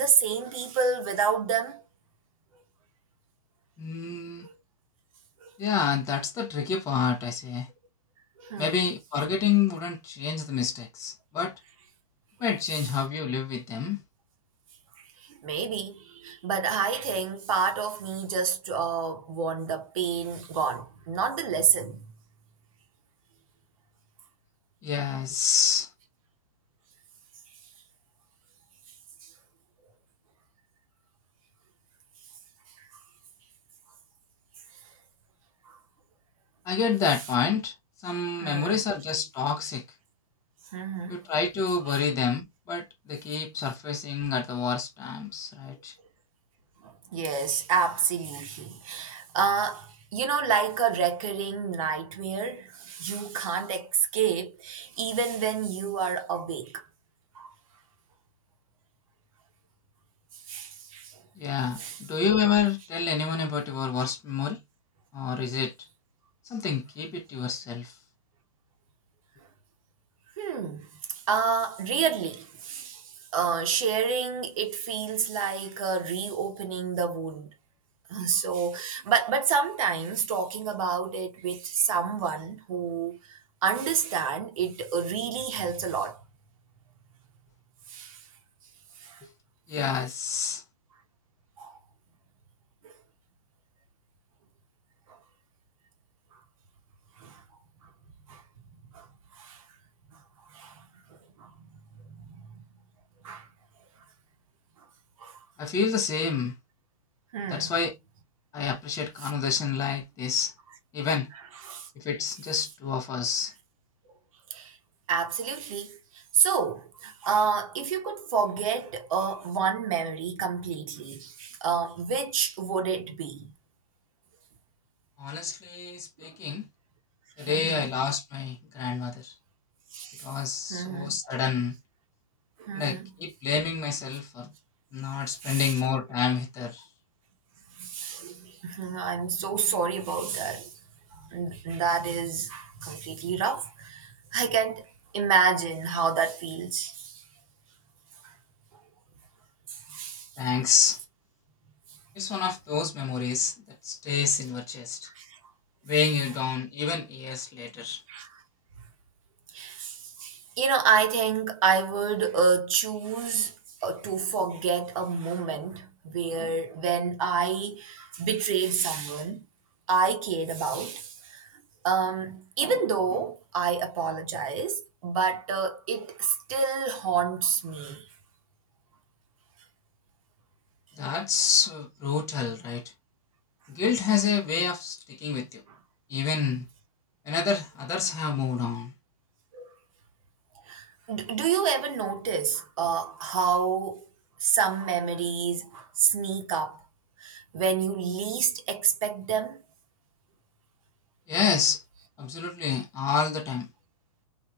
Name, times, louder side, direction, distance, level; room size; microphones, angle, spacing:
voice 1, 0.0-1.8 4.4-4.5 5.4-5.5 8.4-8.8 15.2-22.0 38.4-38.7 40.7-41.2 41.9-42.0 46.8-56.9 57.3-57.5 60.5-61.2 61.8-62.0 64.0-64.1 70.4-73.0 73.3-77.5 78.1-86.2 87.9-88.2 89.0-89.2 91.6-91.7 92.8-92.9 97.2-97.4 98.3-98.4 98.9-99.0 99.4-99.6 100.5-100.8 101.4-101.5 102.1-102.4 103.2-103.5 105.2-105.4 107.3-107.7 109.2-109.3 111.6-111.9 114.5-114.8 115.1-123.5 126.2-126.3 127.4-127.9 129.9-130.3 130.7-131.1 132.6-133.1 135.4-135.7 137.8-140.7 141.1-144.9 145.1-147.2 148.2-148.3 149.7-150.3 155.1-155.4 158.1-158.4 159.5-163.5 163.8-169.4 169.9-171.5 171.8-178.1 189.5-189.7 190.7-194.1 194.4-196.8 197.2-199.6, right 6 dB, 55° right, 1.0 m, -28 dB
voice 2, 3.8-4.5 5.6-7.7 8.6-11.5 12.4-14.0 24.8-25.9 36.7-37.7 38.0-39.8 41.1-45.9 61.4-64.6 65.1-65.7 66.5-68.0 89.7-90.6 105.6-106.6 107.5-107.9 108.5-110.5 110.9-111.3 112.0-113.5 125.2-126.6 127.4-129.3 130.2-131.8 132.7-134.5 134.9-136.8 150.4-151.0 152.2-155.1 155.9-158.0 181.0-182.8 183.7-185.6 186.1-186.6 187.3-188.9 201.3-201.8 202.2-203.7, left 6 dB, 15° left, 0.6 m, -28 dB
3.3 x 2.8 x 2.3 m
hypercardioid pair, 150°, 20 cm